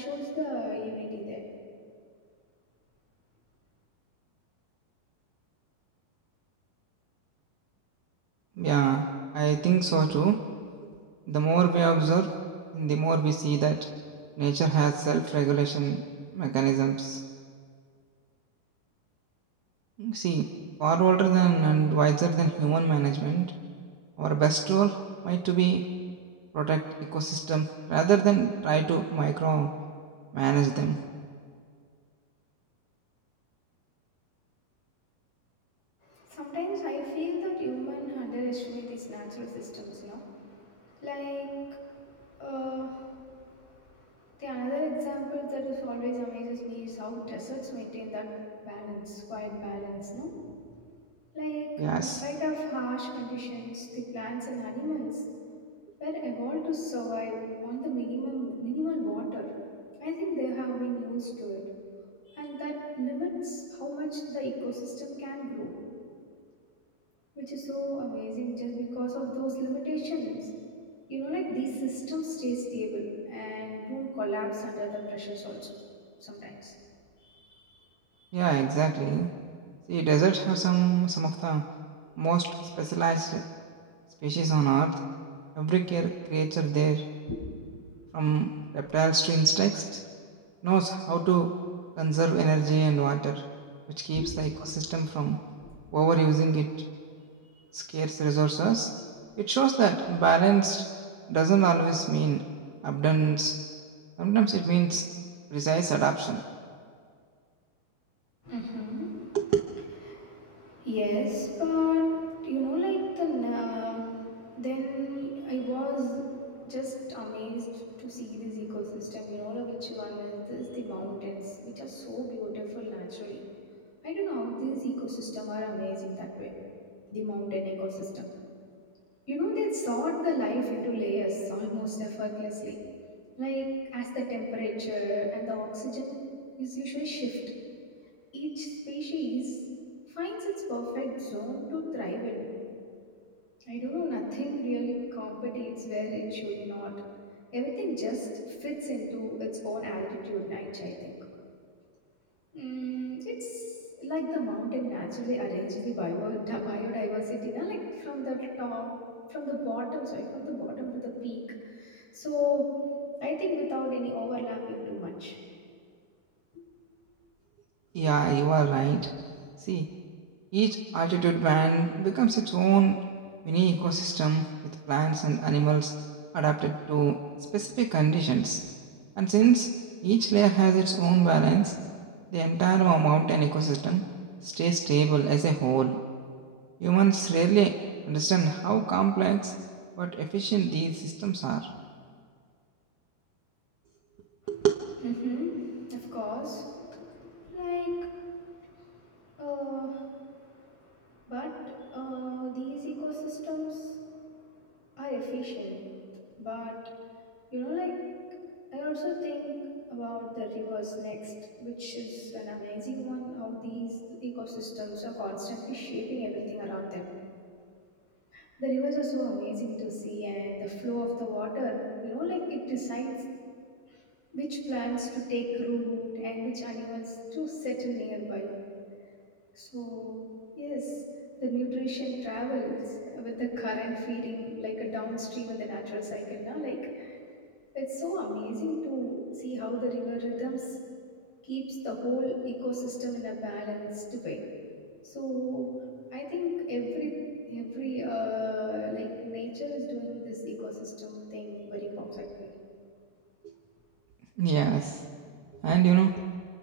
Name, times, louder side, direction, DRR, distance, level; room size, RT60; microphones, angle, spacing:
voice 1, 0.0-1.4 36.0-43.8 44.4-48.3 48.6-50.3 51.3-51.7 51.9-55.1 56.0-59.5 60.0-61.6 62.3-65.8 67.3-70.5 71.1-75.7 76.3-76.7 77.2-77.5 87.3-87.4 94.2-94.3 108.4-109.4 110.1-123.4 124.0-126.5 127.1-128.3 129.3-132.8 133.4-136.2 136.6-137.4 138.3-139.6 140.2-142.5 143.7-146.9 147.5-148.3 148.6-151.1 152.5-158.9 159.3-161.4 161.8-162.7 163.2-165.4 166.5-166.6 194.5-194.7 195.0-200.2 200.6-200.9 201.3-204.0 205.0-205.8 206.4-206.8 207.5-207.9 208.7-209.6 209.9-217.0 218.3-223.1 224.3-228.5 229.6-230.2 230.5-230.9 231.4-237.2 237.7-240.6 241.4-244.4 245.0-245.7 246.1-247.1 247.4-252.5, equal, 40° left, -2 dB, 7.8 m, -34 dB
voice 2, 8.6-9.1 9.3-10.4 11.3-12.3 12.7-13.9 14.4-16.0 16.3-17.2 20.0-20.5 20.8-23.4 24.2-25.0 25.2-25.8 26.5-29.7 30.3-31.0 51.8-52.2 78.3-79.3 79.9-81.6 82.2-82.5 82.8-83.4 84.2-85.0 85.6-87.0 88.1-90.0 90.6-91.5 92.0-93.4 93.9-95.4 95.9-96.7 97.7-98.9 99.4-100.9 101.3-102.4 102.8-103.6 104.2-105.1 105.5-106.4 109.3-109.6 167.9-169.1 169.6-169.9 170.5-173.0 173.4-174.5 174.9-175.9 176.3-177.2 177.5-178.6 179.2-179.7 180.0-181.7 182.3-184.0 184.4-186.0 186.8-187.7 188.1-189.5 190.0-191.7 194.5-194.8 254.4-255.0 255.6-256.1, right 7 dB, 85° right, 5 dB, 1.3 m, -24 dB
28.5 x 27.5 x 6.1 m, 2.1 s
omnidirectional pair, 4.1 m